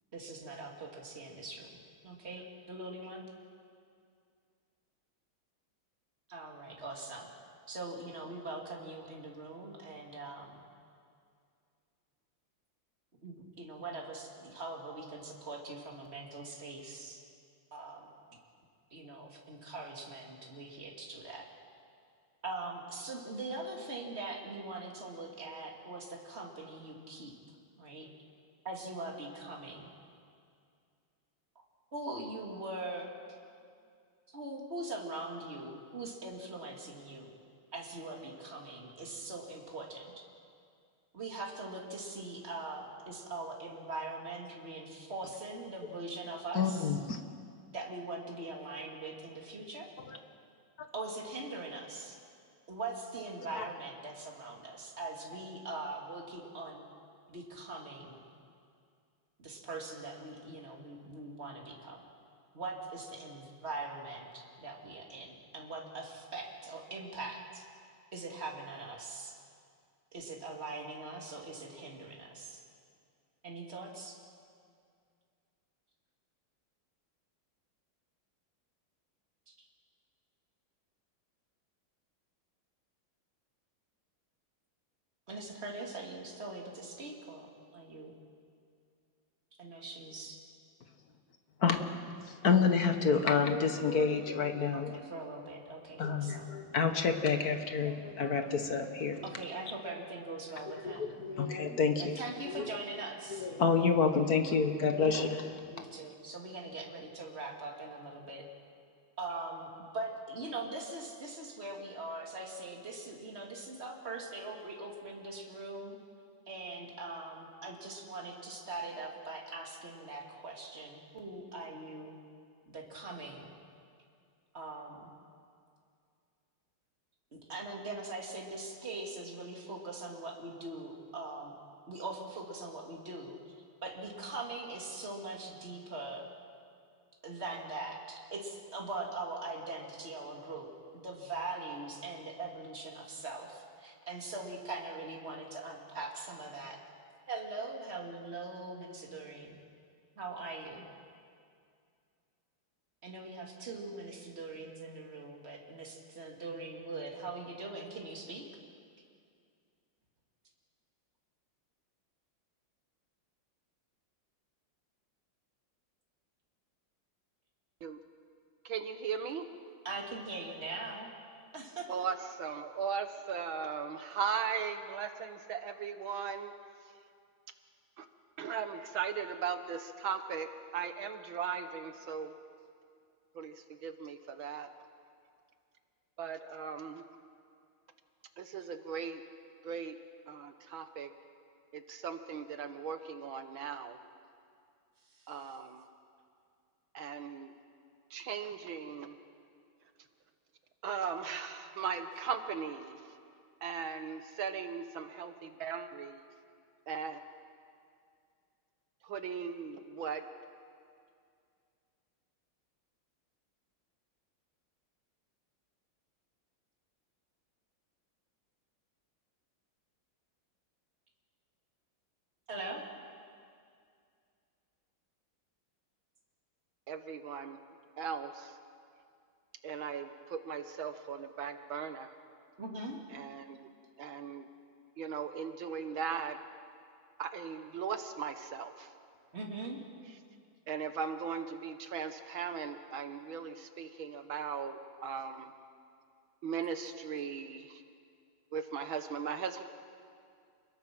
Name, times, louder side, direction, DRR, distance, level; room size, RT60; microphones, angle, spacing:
voice 1, 0.1-1.7 2.0-3.2 6.3-7.3 7.7-10.6 13.2-17.2 17.7-18.1 18.9-21.5 22.4-27.3 27.8-28.1 28.6-29.9 31.9-33.1 34.3-37.3 37.7-40.2 41.1-46.9 47.7-49.9 50.9-52.2 52.7-56.8 57.3-58.2 59.4-62.0 62.5-67.7 68.1-69.4 70.1-72.6 73.4-74.2 85.3-88.1 89.6-90.4 94.7-96.5 99.2-101.1 102.0-103.5 104.8-105.4 105.7-108.4 109.2-109.7 109.9-116.0 116.5-122.2 122.7-123.5 124.5-125.1 127.3-131.6 131.9-133.4 133.8-136.3 137.2-140.7 140.9-146.8 147.3-149.6 150.2-150.8 153.0-158.5 169.8-171.1 171.5-172.1 195.1-195.6 222.5-222.8 232.6-233.0 239.3-239.8, right 2 dB, 30° right, 0 dB, 2.8 m, -42 dB
voice 2, 46.6-47.2 50.0-50.2 53.5-53.6 91.6-91.8 92.2-94.9 96.0-99.2 100.7-102.2 102.5-102.7 103.3-105.9, left 5 dB, 50° left, 6 dB, 1.7 m, -29 dB
voice 3, 168.7-169.5 171.9-176.5 178.0-178.1 178.4-182.3 183.4-184.7 186.2-187.0 188.4-189.2 189.6-190.0 190.3-191.1 191.7-194.0 195.3-195.9 196.9-197.5 198.1-199.2 200.8-203.0 203.6-206.2 206.9-207.2 209.0-210.2 226.9-227.6 228.0-228.6 229.6-232.1 233.1-233.7 234.0-234.5 235.0-236.4 237.2-238.9 240.7-245.5 246.4-247.8 248.5-249.6, right 7 dB, 75° right, 9 dB, 2.0 m, -38 dB
29.0 x 21.0 x 6.1 m, 2.3 s
omnidirectional pair, 2.2 m